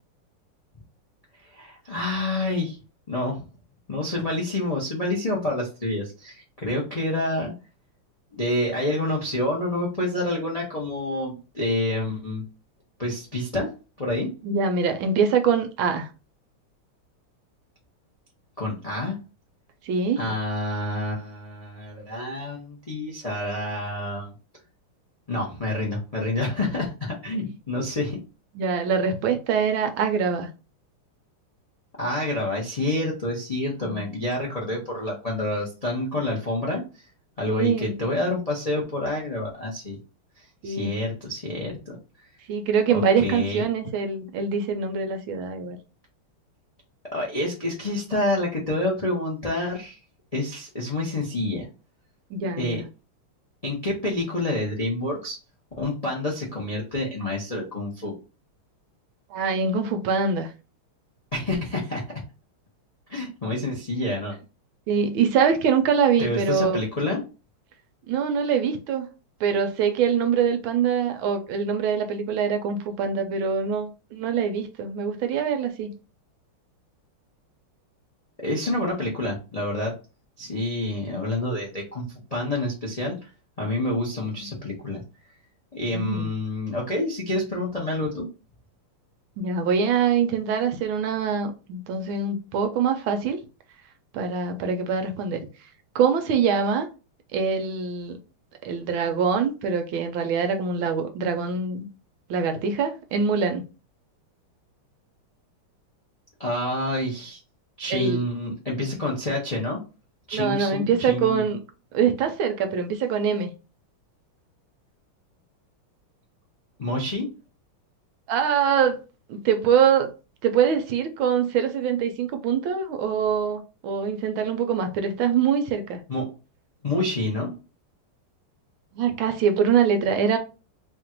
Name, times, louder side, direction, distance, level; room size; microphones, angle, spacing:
voice 1, 1.5-2.8 3.1-3.4 3.9-7.5 8.4-12.4 13.0-13.7 14.0-14.3 18.6-19.2 20.2-24.3 25.3-28.2 32.0-36.8 37.4-40.0 40.6-42.0 42.9-43.6 47.1-50.0 50.3-51.7 52.6-52.8 53.6-55.4 55.8-58.1 61.3-62.0 63.1-64.4 66.2-67.2 78.4-79.9 80.4-82.0 82.3-83.2 83.6-85.0 85.7-88.3 106.4-107.4 107.8-109.8 110.3-111.5 116.8-117.3 126.1-126.3 126.8-127.5, left 1 dB, 65° left, 0.3 m, -28 dB
voice 2, 14.4-16.1 19.8-20.3 27.4-27.5 28.5-30.5 33.9-34.0 37.5-38.0 40.6-40.9 42.5-45.8 52.3-52.8 59.3-60.5 64.9-66.8 68.1-69.1 69.4-75.9 84.3-84.5 85.9-86.3 89.4-93.4 94.1-95.4 95.9-96.9 97.3-98.2 98.6-101.9 102.3-103.6 107.9-108.2 110.3-111.6 111.9-113.5 118.3-119.0 119.3-120.1 120.4-126.0 128.9-130.4, right 6 dB, 75° right, 1.3 m, -24 dB
3.6 x 2.4 x 4.4 m
omnidirectional pair, 2.4 m